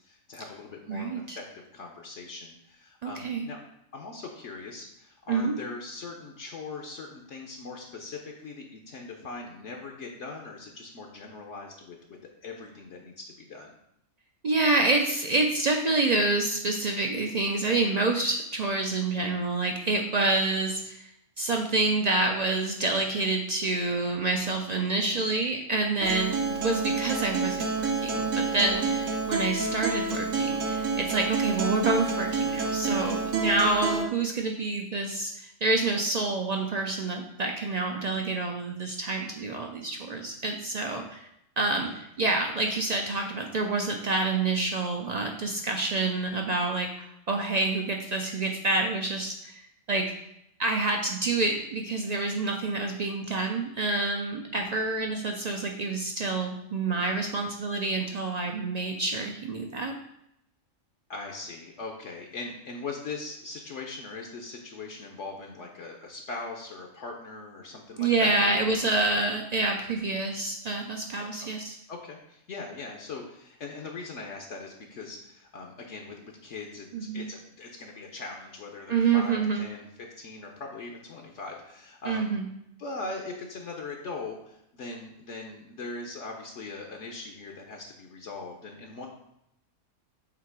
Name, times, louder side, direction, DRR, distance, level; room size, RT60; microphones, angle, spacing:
voice 1, 0.0-3.6 3.9-13.8 29.9-30.0 57.0-57.3 61.1-68.6 69.1-69.2 71.9-76.9 77.1-82.3 82.8-89.1, left 3 dB, 65° left, 0 dB, 1.0 m, -40 dB
voice 2, 0.9-1.4 3.0-3.4 5.3-5.5 14.4-21.1 21.4-41.3 41.6-50.1 50.6-59.9 68.0-71.8 76.9-77.3 78.9-79.7 82.1-82.5, right 3 dB, 55° right, 2 dB, 0.4 m, -27 dB
Acoustic guitar, 26.0-34.0, right 4 dB, 75° right, 1.3 m, -29 dB
7.3 x 2.8 x 4.7 m, 0.78 s
omnidirectional pair, 1.3 m